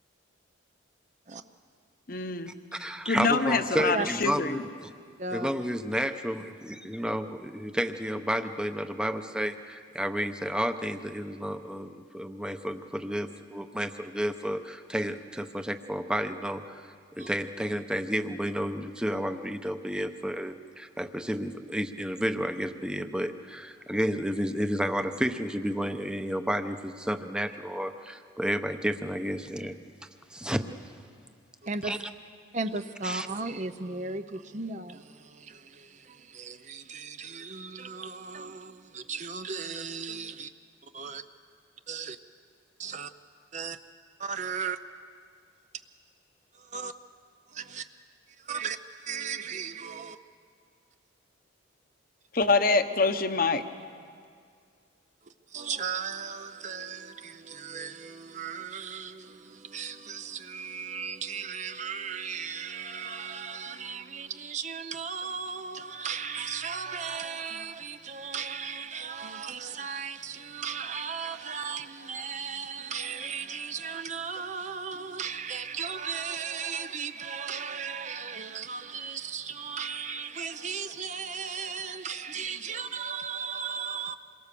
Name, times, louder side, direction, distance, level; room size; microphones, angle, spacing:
voice 1, 2.1-2.5 3.1-4.6 52.4-53.6, left 3 dB, 45° left, 1.0 m, -25 dB
voice 2, 2.7-4.9 5.3-29.8 30.3-30.6 31.8-32.0 33.0-33.3, equal, 5° right, 0.8 m, -31 dB
voice 3, 31.6-31.9 32.5-40.5 40.9-41.2 41.9-42.2 42.8-43.1 43.5-43.8 44.2-44.8 46.5-46.9 47.5-47.8 48.5-50.2 55.2-84.2, right 5 dB, 35° right, 0.6 m, -36 dB
27.0 x 22.5 x 6.9 m
head